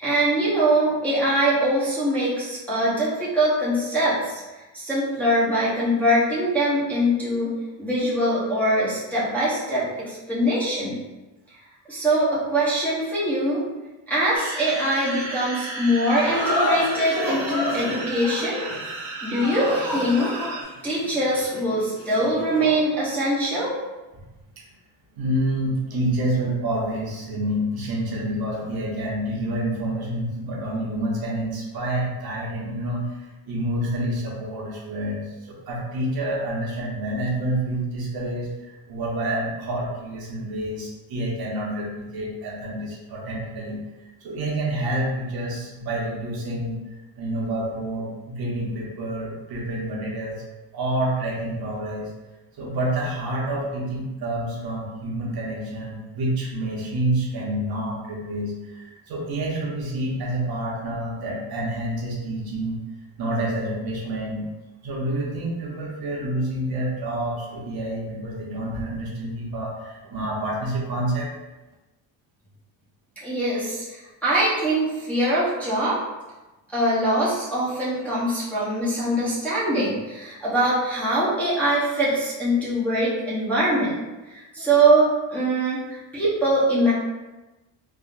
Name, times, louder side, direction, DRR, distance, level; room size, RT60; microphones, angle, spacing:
voice 1, 0.0-4.4 4.7-11.0 11.9-13.6 14.1-18.6 19.2-20.3 20.8-23.7 73.2-76.0 76.7-84.0 84.3-86.9, right 1 dB, 5° left, -11 dB, 0.7 m, -23 dB
sound 1, 14.3-20.6, right 3 dB, 85° right, 0.8 m, -34 dB
sound 2, 16.1-22.8, left 1 dB, 45° left, 1.0 m, -29 dB
voice 2, 25.2-50.4 50.7-52.1 52.6-62.8 63.2-64.4 64.8-71.3, right 1 dB, 50° right, -4 dB, 0.9 m, -28 dB
3.5 x 2.6 x 2.4 m, 1.1 s
cardioid pair, 150°, 46 cm